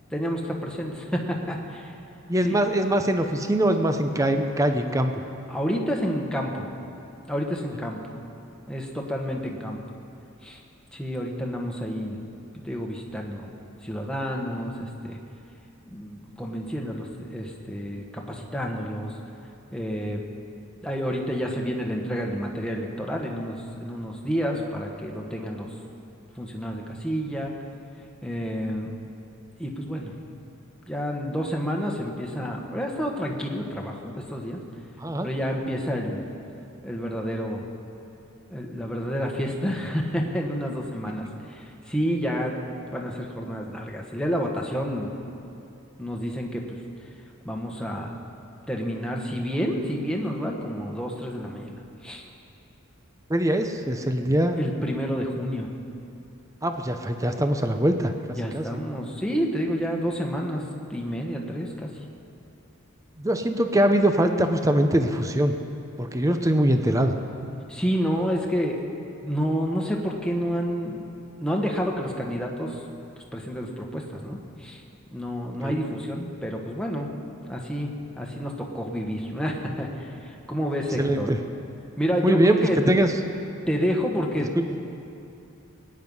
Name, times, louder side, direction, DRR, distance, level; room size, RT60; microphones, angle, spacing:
voice 1, 0.1-2.0 2.4-2.6 5.5-6.6 7.3-8.0 8.7-9.8 10.4-10.6 10.9-12.2 12.5-13.5 13.8-15.2 15.9-19.2 19.7-20.2 20.8-25.7 26.3-27.5 28.2-28.9 29.6-30.1 30.8-34.6 35.2-36.3 36.8-37.6 38.5-42.5 42.9-45.1 46.0-46.8 47.4-48.1 48.7-52.2 54.6-55.7 58.4-60.6 60.9-61.9 67.7-68.8 69.2-71.1 71.4-72.8 73.3-74.8 75.1-77.1 77.4-81.3 82.0-82.8 83.7-84.8, equal, 5° left, 0 dB, 1.3 m, -29 dB
voice 2, 2.3-5.1 35.0-35.3 53.3-54.6 56.6-58.6 63.2-65.5 66.0-67.2 75.6-75.8 81.0-81.4 82.2-83.1 84.6-84.7, right 1 dB, 15° right, 6 dB, 0.7 m, -22 dB
21.5 x 9.8 x 5.5 m, 2.7 s
head